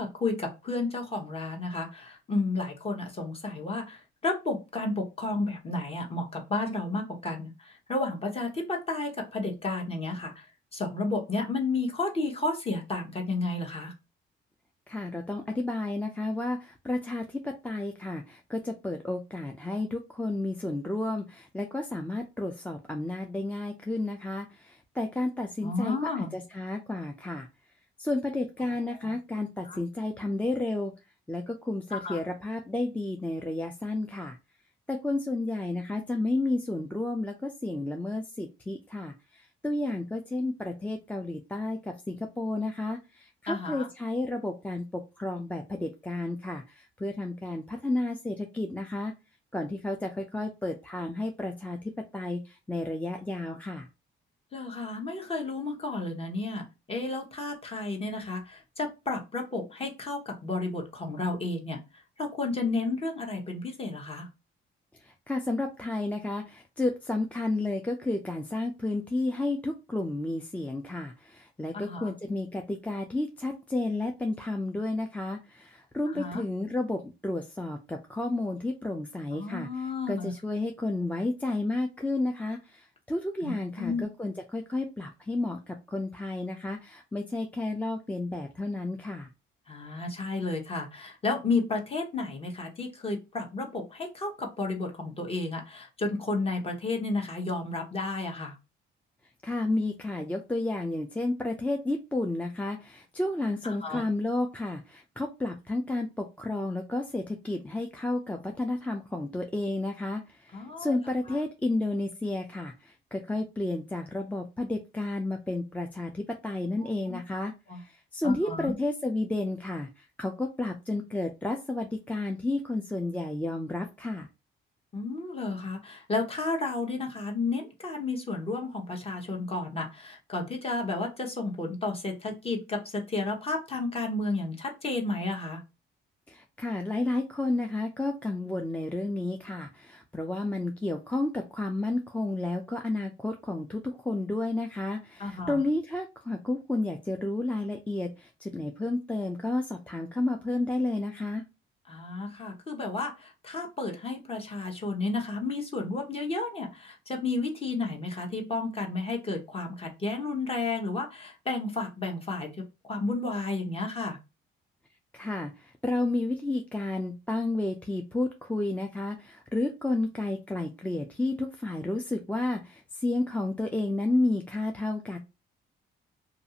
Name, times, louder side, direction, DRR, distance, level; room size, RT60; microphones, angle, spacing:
voice 1, 0.0-10.4 10.7-13.9 25.6-26.3 28.6-28.7 29.0-29.1 29.6-29.8 31.9-32.2 43.5-43.9 54.5-61.8 62.2-64.3 71.7-72.1 76.1-76.4 79.3-80.3 83.4-84.0 89.7-98.5 103.6-104.0 110.5-111.0 111.3-111.4 116.8-117.2 117.7-117.8 118.2-118.7 124.9-135.6 145.2-145.6 151.9-162.5 162.9-164.2, left 3 dB, 30° left, 1 dB, 0.9 m, -32 dB
voice 2, 14.9-27.5 28.0-30.9 31.3-34.4 34.9-39.1 39.6-49.1 49.5-53.9 65.0-82.8 83.1-89.3 99.4-110.2 110.5-117.9 118.1-119.9 120.2-124.3 136.3-151.4 165.1-175.2, left 2 dB, 5° left, 2 dB, 0.4 m, -31 dB
2.5 x 2.4 x 2.8 m, 0.27 s
cardioid pair, 90°, 20 cm